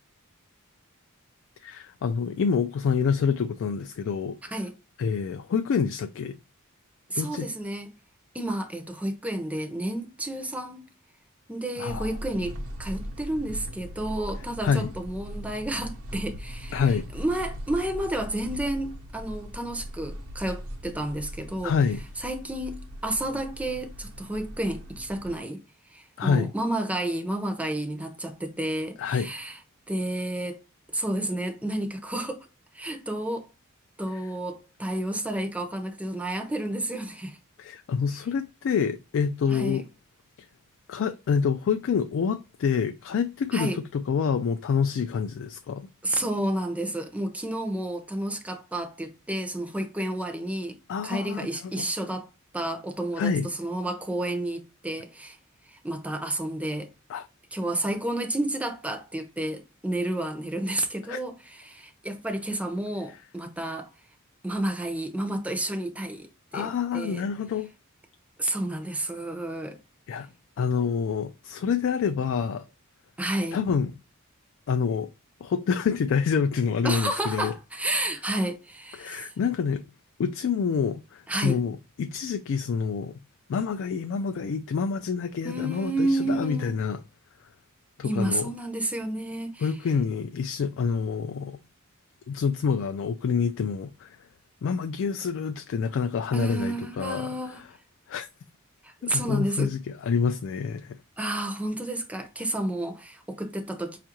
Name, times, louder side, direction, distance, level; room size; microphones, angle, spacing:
voice 1, 1.6-4.4 5.0-6.4 7.1-7.5 11.8-12.1 14.6-14.9 16.7-17.1 21.6-22.0 26.2-26.5 29.0-29.3 37.6-39.8 40.9-45.9 50.9-51.8 53.2-53.5 57.1-57.3 61.1-61.2 66.5-67.7 70.1-70.3 70.6-72.6 73.5-73.9 74.7-75.1 75.4-77.5 79.0-79.9 80.2-83.1 83.5-87.0 88.0-88.5 89.6-91.6 92.3-94.2 94.6-97.3 98.1-98.3 99.0-101.0, left 6 dB, 60° left, 0.3 m, -27 dB
voice 2, 7.1-7.9 8.3-10.9 11.5-16.8 17.1-21.7 22.2-25.6 25.9-29.6 29.9-30.6 30.9-32.5 32.7-33.5 34.0-37.4 39.5-39.8 43.5-43.8 46.0-52.3 52.5-55.4 55.7-56.9 57.5-63.9 64.4-67.2 68.4-69.8 73.2-73.6 76.8-79.3 81.3-81.6 85.4-86.8 88.0-89.7 96.3-97.6 98.8-99.7 101.2-104.0, right 1 dB, 5° right, 0.5 m, -31 dB
sound 1, 11.9-25.4, equal, 85° right, 0.8 m, -39 dB
5.3 x 2.4 x 2.9 m
head